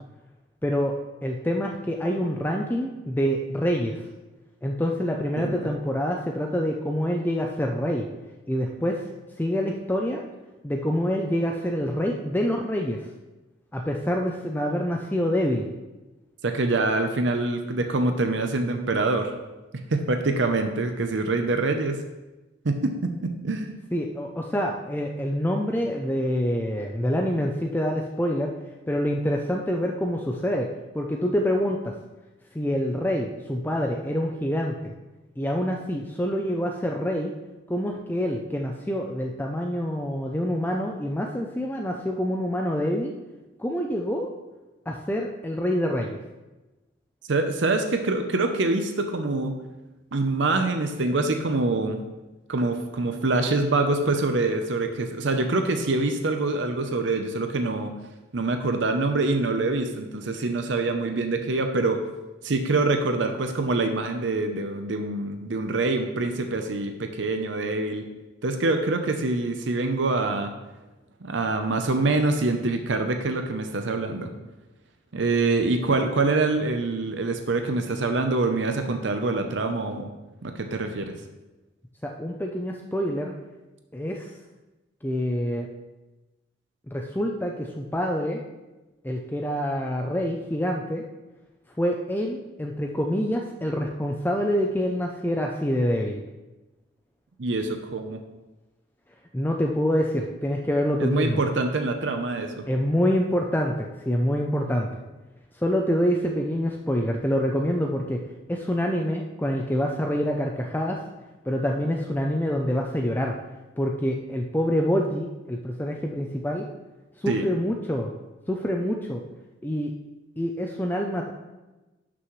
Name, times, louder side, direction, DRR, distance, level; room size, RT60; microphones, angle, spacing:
voice 1, 0.6-0.9 1.2-4.0 4.6-8.1 8.5-9.0 9.4-10.2 10.6-13.0 13.7-15.7 23.9-28.5 28.9-30.7 30.9-31.9 32.5-34.9 35.4-37.3 37.7-43.1 43.6-44.3 44.9-46.2 82.0-83.4 83.9-84.3 85.0-85.7 86.9-88.4 89.0-91.0 91.8-96.2 99.3-101.4 102.7-105.0 105.6-108.2 108.5-111.0 111.5-113.3 113.8-116.7 117.2-118.1 118.5-119.2 119.6-119.9 120.4-121.3, equal, 10° left, 1 dB, 0.5 m, -26 dB
voice 2, 5.4-5.7 16.4-19.3 19.7-22.0 22.6-22.9 23.4-23.8 47.3-49.5 50.1-52.0 52.5-57.9 58.3-62.0 62.4-68.0 68.4-70.5 71.2-74.3 75.1-80.1 80.4-81.1 97.4-98.2 101.0-102.6 117.3-117.5, right 3 dB, 70° right, 6 dB, 0.7 m, -25 dB
11.5 x 6.1 x 3.2 m, 1.1 s
head